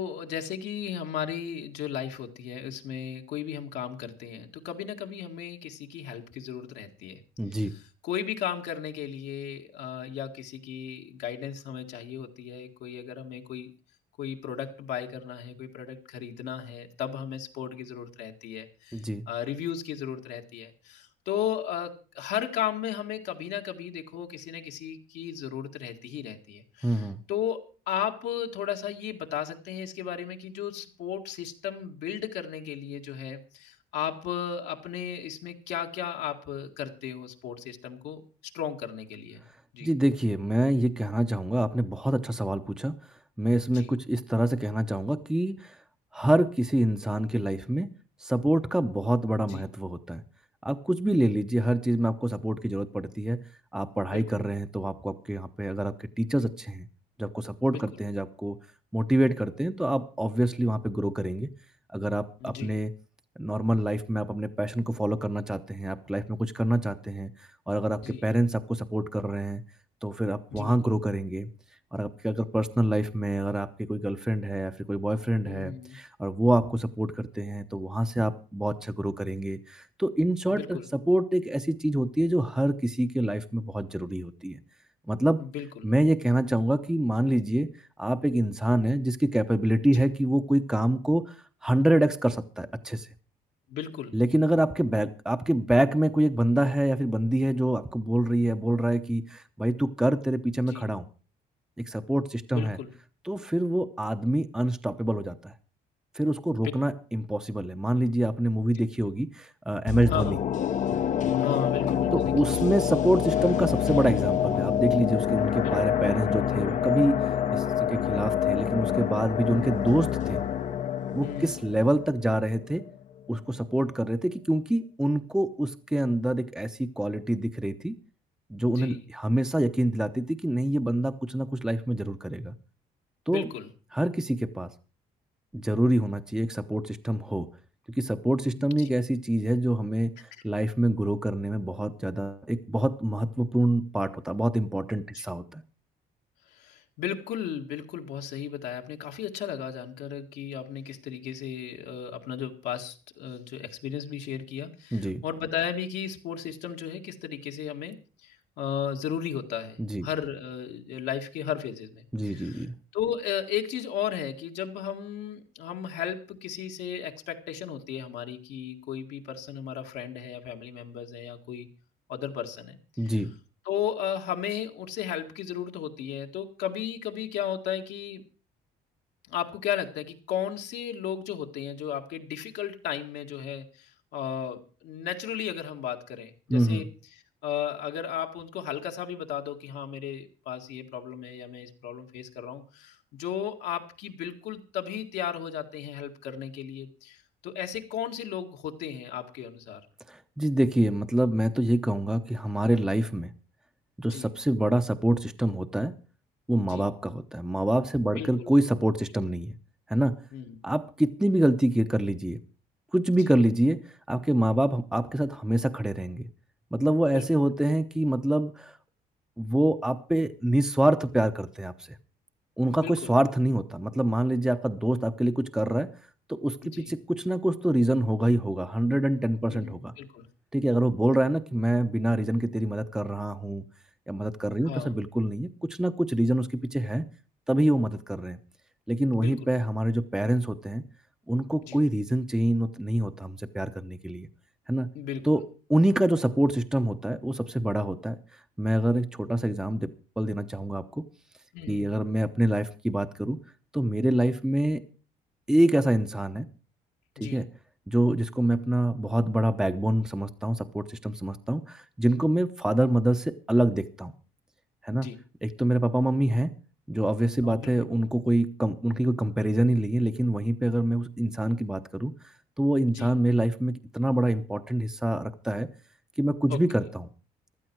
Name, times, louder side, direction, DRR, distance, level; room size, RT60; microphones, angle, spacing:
voice 1, 0.0-7.2 7.5-13.7 14.2-38.2 38.5-39.5 39.7-39.9 43.7-44.0 49.4-49.7 54.1-54.4 57.7-58.0 62.4-62.8 68.0-68.3 70.5-70.9 75.4-76.0 80.5-80.9 85.4-85.9 89.9-90.1 93.7-94.1 100.7-100.9 102.5-102.9 106.5-106.6 108.7-108.8 110.1-110.4 111.4-112.5 115.6-116.0 121.2-121.6 128.7-129.0 133.3-133.7 138.6-138.7 145.1-145.3 146.5-162.7 162.9-171.7 172.1-173.1 173.7-178.2 179.3-186.9 187.4-199.8 204.0-204.3 206.6-206.9 208.2-208.5 209.1-209.2 210.3-210.6 213.2-213.3 217.1-217.3 222.8-223.1 226.6-226.9 229.5-230.3 234.6-235.0 239.2-239.5 241.6-241.8 245.0-245.2 251.5-251.9 257.2-257.4 264.9-265.2 267.4-267.7 272.9-273.1 276.5-276.6, left 9 dB, 80° left, 3 dB, 1.9 m, -35 dB
voice 2, 7.4-7.7 18.9-19.2 26.8-27.2 39.8-43.0 43.4-45.8 46.1-47.9 48.2-50.2 50.6-53.4 53.7-56.8 57.2-58.6 58.9-61.5 61.9-62.9 63.4-67.3 67.7-69.6 70.0-71.5 71.9-84.6 85.1-85.4 85.8-87.7 88.0-91.3 91.6-93.1 94.1-101.0 101.8-102.8 103.2-105.5 106.1-110.4 112.1-120.4 121.1-122.8 123.3-128.0 128.5-132.5 133.3-133.5 133.9-134.7 135.5-137.5 138.0-145.6 154.9-155.2 159.8-160.1 162.1-162.7 173.0-173.3 186.5-186.9 200.1-203.3 204.0-205.9 206.5-209.6 209.9-210.2 210.6-212.4 212.9-216.3 216.7-218.7 219.4-221.9 222.6-225.9 226.3-229.9 230.5-233.6 234.1-237.0 237.5-238.4 238.9-240.9 241.3-244.3 244.7-244.9 245.2-245.4 245.7-248.2 248.6-251.0 251.7-253.4 253.7-254.8 255.5-256.5 257.2-257.5 257.9-264.1 264.8-265.1 265.4-266.5 266.9-272.1 272.6-275.7 276.2-277.1, right 1 dB, 5° right, 8 dB, 0.8 m, -26 dB
sound 1, 109.9-123.0 123.3-123.4, left 10 dB, 45° left, 0.8 m, -27 dB
15.5 x 12.0 x 4.6 m, 0.36 s
cardioid pair, 110°, 17 cm